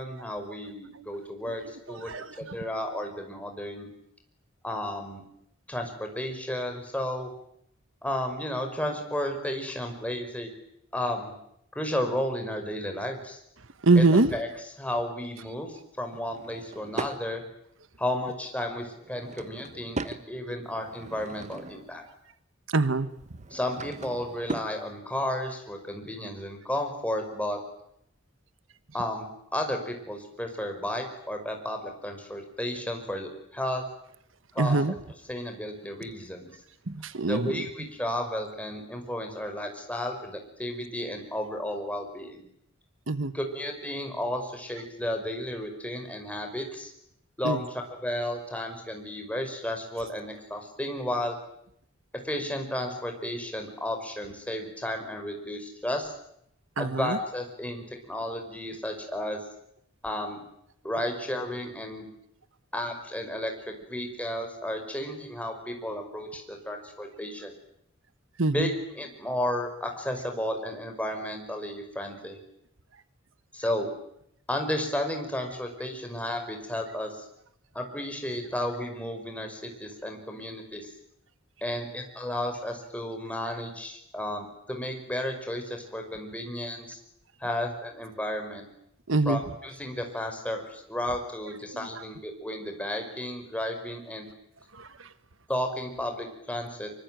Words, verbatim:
how we go to work, school, et cetera, or the modern um, transportation. So, um, you know, transportation plays a um, crucial role in our daily lives. It Mm-hmm. affects how we move from one place to another, how much time we spend commuting, and even our environmental impact. Uh-huh. Some people rely on cars for convenience and comfort, but um, other people prefer bike or by public transportation for health, cost, Uh-huh. and sustainability reasons. The way we travel can influence our lifestyle, productivity, and overall well being. Mm-hmm. Commuting also shapes the daily routine and habits. Long travel times can be very stressful and exhausting, while efficient transportation options save time and reduce stress. Uh-huh. Advances in technology such as um, ride sharing and apps and electric vehicles are changing how people approach the transportation, Mm-hmm. making it more accessible and environmentally friendly. So, understanding transportation habits help us appreciate how we move in our cities and communities, and it allows us to manage um, to make better choices for convenience, health, and environment. From Mm-hmm. choosing the faster route to deciding between the biking, driving, and talking public transit.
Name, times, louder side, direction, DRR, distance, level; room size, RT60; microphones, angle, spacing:
voice 1, 0.0-3.9 4.6-5.2 5.7-7.3 8.0-10.5 10.9-11.3 11.7-13.4 14.0-14.1 14.3-14.5 14.8-17.4 18.0-22.0 23.5-27.6 28.9-29.3 29.5-33.8 34.5-34.8 35.3-36.5 37.3-42.4 43.3-46.9 47.4-51.4 52.2-56.1 56.8-59.4 60.0-60.4 60.8-62.1 62.7-67.5 68.5-72.4 73.5-73.9 74.5-77.3 77.7-80.9 81.6-87.0 87.4-88.7 89.3-94.3 95.5-96.9, left 1 dB, 5° left, 4 dB, 5.4 m, -33 dB
voice 2, 1.9-2.5 13.8-14.3 22.7-23.1 34.6-34.9 36.9-37.6 43.1-43.3 47.4-47.6 56.8-57.2 68.4-68.7 89.1-89.4 91.7-91.8 94.7-95.1, right 3 dB, 75° right, 13 dB, 1.3 m, -24 dB
Drawer open or close / Wood, 16.3-17.2 18.9-20.2 20.8-21.9 23.3-24.8, right 2 dB, 35° right, 1.2 m, -38 dB
25.0 x 24.5 x 9.2 m, 0.74 s
head